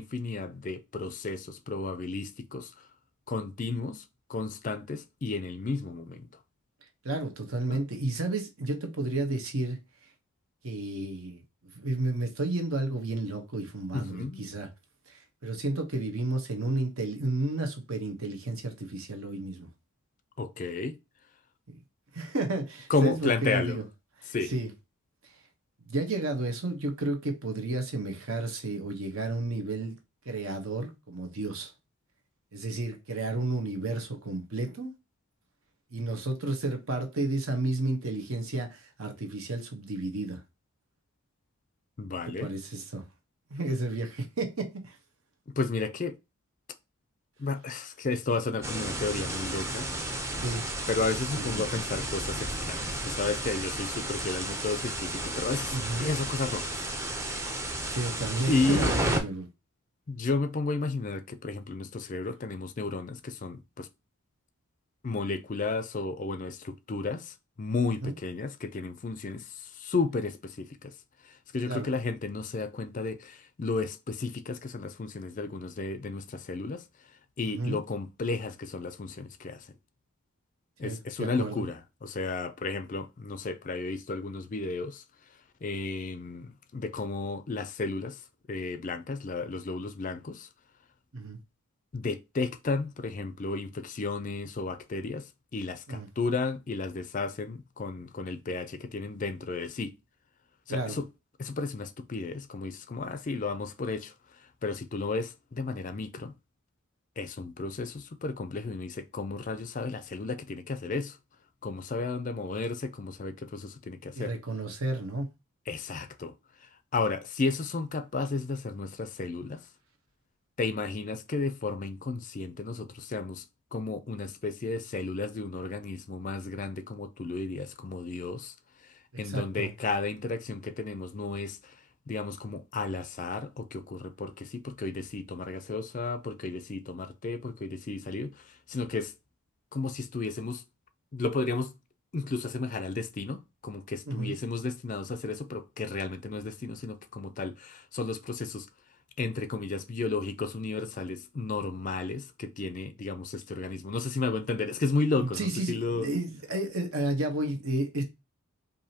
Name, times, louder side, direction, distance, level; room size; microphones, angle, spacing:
voice 1, 0.0-2.9 3.3-6.3 7.7-7.8 13.9-14.5 20.4-21.0 22.9-23.8 24.3-24.5 42.0-42.5 45.6-46.2 47.4-49.9 50.9-56.9 58.5-58.9 60.1-63.9 65.0-71.0 71.2-76.8 77.4-79.7 80.8-85.0 85.6-88.2 88.5-90.5 91.9-99.9 100.7-101.1 101.4-106.3 107.2-111.2 111.6-114.3 115.7-116.3 116.6-119.6 120.6-123.4 123.7-128.5 128.8-139.1 139.7-140.6 141.1-141.7 142.1-148.7 149.2-156.1, left 3 dB, 35° left, 0.4 m, -33 dB
voice 2, 7.0-9.8 10.6-11.4 11.7-14.7 15.1-19.7 21.7-21.8 22.1-23.8 24.2-24.7 25.9-29.9 30.2-31.7 32.5-34.9 35.9-40.4 42.4-43.0 43.5-45.0 50.4-50.7 51.4-51.6 55.7-56.1 57.9-59.5 68.0-68.1 71.7-71.9 77.4-77.8 80.8-81.7 91.1-91.4 95.9-96.1 100.7-101.0 114.1-115.3 129.3-129.7 144.1-144.3 155.2-158.0, right 2 dB, 70° right, 1.1 m, -32 dB
sound 1, 48.6-59.2, right 1 dB, 10° right, 0.5 m, -33 dB
4.8 x 2.7 x 2.8 m
head